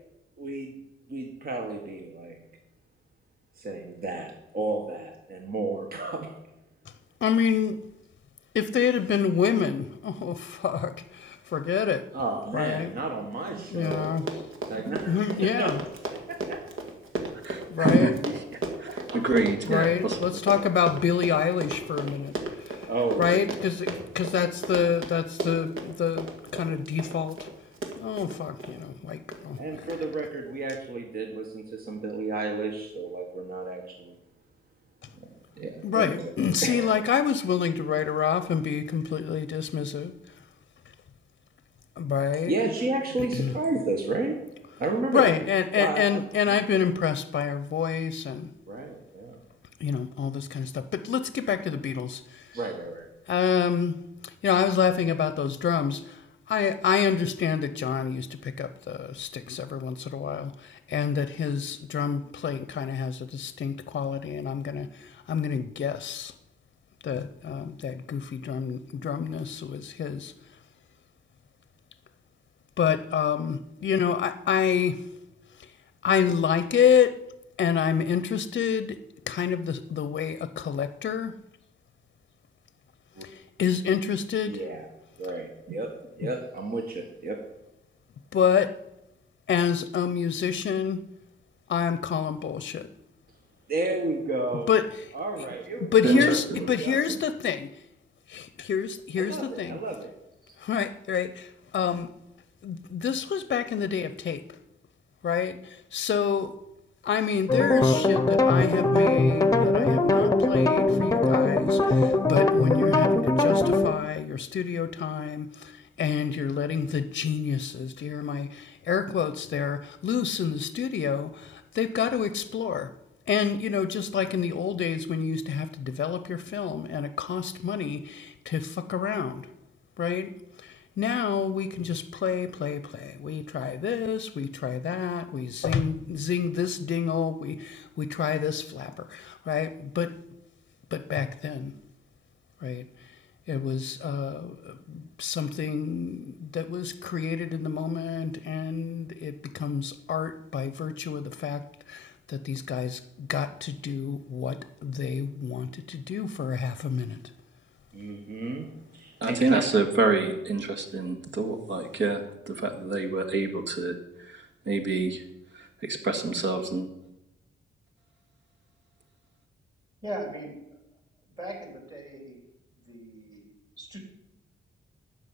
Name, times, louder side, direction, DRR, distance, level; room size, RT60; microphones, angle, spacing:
voice 1, 0.4-0.7 1.1-2.4 3.6-6.4 12.1-14.1 14.6-15.9 16.3-16.6 17.9-18.0 18.9-19.2 22.9-23.5 29.6-34.2 35.1-36.3 36.6-37.0 42.4-44.4 44.8-45.4 45.8-46.0 46.4-46.6 48.7-49.4 52.5-53.1 83.2-83.3 84.4-84.9 85.2-87.4 93.7-94.7 95.1-96.3 96.6-97.0 99.2-100.1 100.5-100.6 157.9-159.6, right 2 dB, 45° right, 3 dB, 1.5 m, -32 dB
voice 2, 7.2-7.8 8.5-12.1 12.5-12.9 13.7-14.3 15.1-15.8 17.7-18.1 19.7-22.9 23.2-27.5 28.0-29.9 35.8-40.1 42.0-42.5 43.4-43.5 45.1-48.5 49.8-52.6 53.3-54.0 54.2-56.2 56.5-66.3 67.0-70.3 72.8-75.0 75.6-75.7 76.0-77.2 77.6-79.0 79.3-81.3 83.2-84.6 88.3-88.7 89.5-91.0 91.7-92.9 94.7-94.9 95.9-97.7 98.3-99.8 100.6-102.1 102.6-104.4 105.2-106.5 107.0-122.9 123.3-129.4 130.0-130.3 130.6-140.1 140.9-141.7 142.6-142.8 143.5-157.2, left 7 dB, 55° left, 14 dB, 0.6 m, -28 dB
Run, 13.5-13.6 13.8-28.7 29.3-29.6 29.9-30.0, right 2 dB, 80° right, 2.1 m, -34 dB
voice 3, 17.4-18.9 19.2-20.4 96.0-96.6 97.1-97.2 159.2-165.2 165.6-166.9, right 3 dB, 60° right, 6 dB, 2.0 m, -27 dB
sound 1, 107.5-113.9, left 2 dB, 15° left, 0.8 m, -21 dB
voice 4, 170.0-170.6 171.4-172.4 172.8-173.5 173.8-174.0, right 1 dB, 20° right, 1 dB, 3.6 m, -38 dB
13.0 x 6.0 x 9.6 m, 0.90 s
wide cardioid pair, 130°, 21 cm